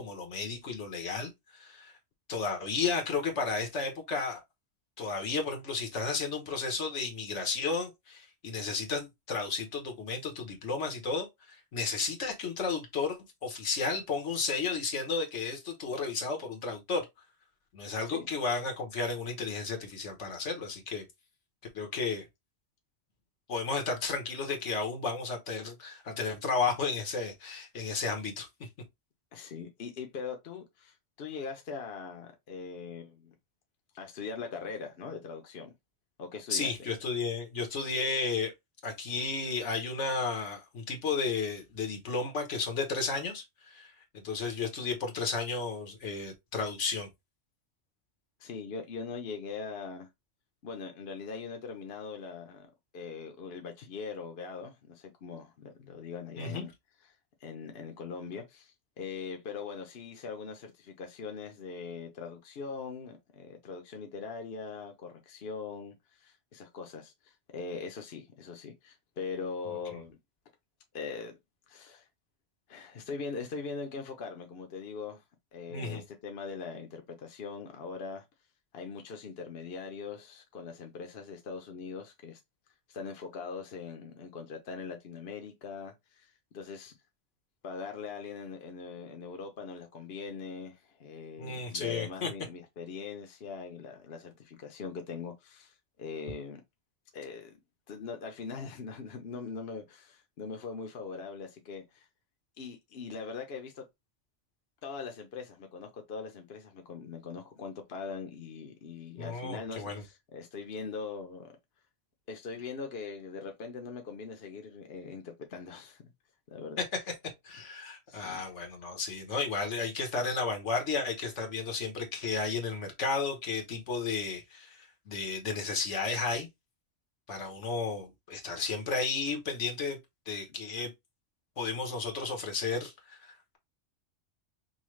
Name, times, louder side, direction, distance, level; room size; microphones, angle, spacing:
voice 1, 0.0-1.9 2.3-4.4 5.0-17.1 17.7-21.0 21.7-22.3 23.5-28.5 36.5-38.5 38.8-47.1 56.4-56.6 75.7-76.0 91.4-92.3 109.2-110.0 116.8-116.9 117.4-126.5 127.3-130.0 130.3-130.9 131.6-133.6, left 4 dB, 80° left, 1.4 m, -33 dB
voice 2, 29.3-33.3 33.9-35.7 36.2-36.7 48.4-50.1 50.6-56.7 57.0-57.1 57.4-70.2 70.9-71.3 71.7-72.1 72.7-75.2 75.5-78.2 78.7-82.4 82.9-87.0 87.6-96.6 97.1-97.5 97.9-102.1 102.6-103.9 104.8-111.5 112.3-116.0 116.5-116.8 117.6-117.7 118.1-118.4, left 5 dB, 60° left, 1.0 m, -41 dB
5.5 x 2.3 x 3.1 m
omnidirectional pair, 1.2 m